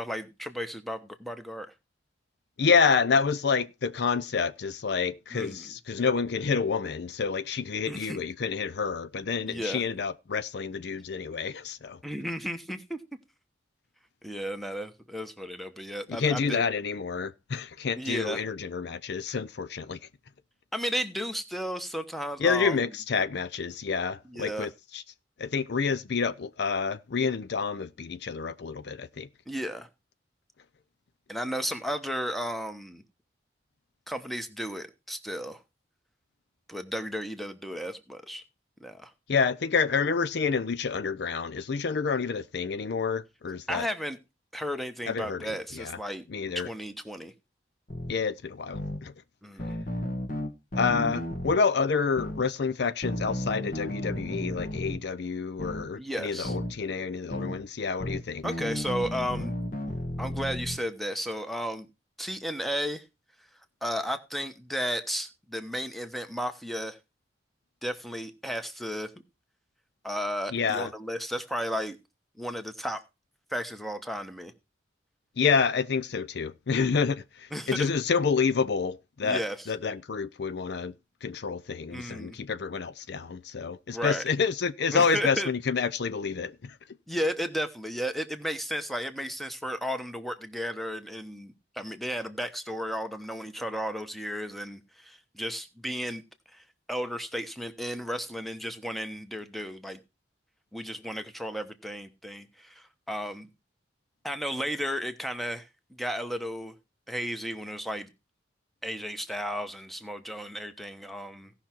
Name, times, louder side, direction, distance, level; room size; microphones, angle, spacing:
voice 1, 0.0-1.7 5.3-5.7 7.8-8.2 9.5-9.8 12.0-13.0 14.2-16.7 17.9-18.4 20.7-22.8 24.3-24.7 29.5-29.9 31.3-33.0 34.1-35.6 36.7-38.4 38.8-39.1 43.7-44.2 44.5-46.3 46.5-47.3 49.4-49.7 56.0-56.6 58.4-59.6 60.2-61.9 62.2-63.0 63.8-67.0 67.8-69.1 70.0-72.0 72.4-73.0 73.5-74.5 77.5-77.9 79.2-79.7 81.9-82.4 83.9-84.2 84.9-85.5 87.1-96.2 96.5-100.0 100.7-103.5 104.2-106.7 107.1-108.1 108.8-111.5, equal, ahead, 1.0 m, -34 dB
voice 2, 2.6-12.0 16.1-20.0 22.4-25.0 25.4-29.3 39.3-43.8 45.1-45.9 46.3-46.7 48.1-49.1 50.8-58.4 70.5-70.9 75.4-79.4 79.7-80.9 81.2-86.8, left 5 dB, 60° left, 0.5 m, -28 dB
sound 1, 47.9-48.1 48.7-49.0 49.6-51.6 52.2-52.4 53.0-55.0 55.6-55.9 56.5-56.7 57.3-57.6 58.0-60.8, left 1 dB, 45° left, 1.7 m, -33 dB
17.0 x 5.8 x 4.5 m
head